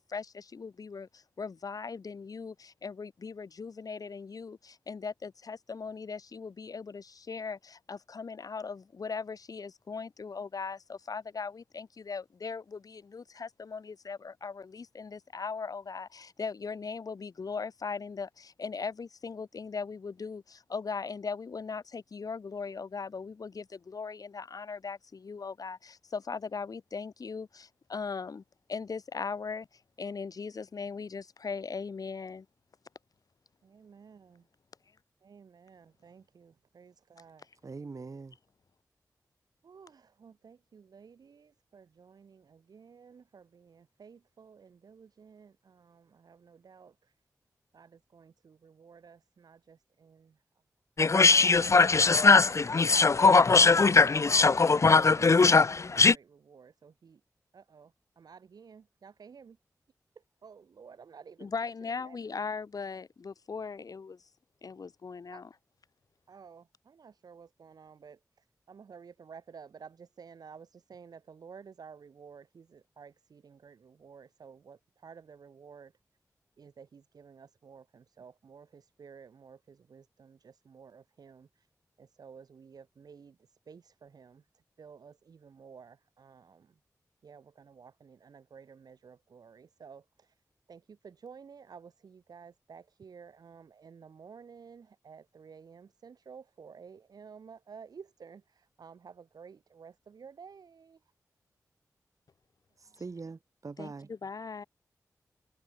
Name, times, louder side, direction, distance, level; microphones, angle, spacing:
voice 1, 0.0-28.4 28.7-29.7 30.0-32.4 61.4-64.2 64.6-65.6 103.8-104.6, left 5 dB, 70° left, 1.6 m, -39 dB
voice 2, 33.6-34.4 35.2-37.5 39.6-46.9 47.7-50.4 55.2-57.2 57.5-59.6 60.4-61.5 62.1-62.2 65.3-65.4 66.3-68.2 68.7-75.9 76.6-81.5 82.0-83.4 83.7-84.4 84.8-86.7 87.2-90.0 90.7-98.4 98.8-101.0, right 6 dB, 85° right, 4.1 m, -53 dB
voice 3, 37.6-38.3 103.0-104.1, right 4 dB, 55° right, 1.7 m, -42 dB
sound 1, 51.0-56.1, left 4 dB, 50° left, 0.6 m, -20 dB
cardioid pair, 50°, 7 cm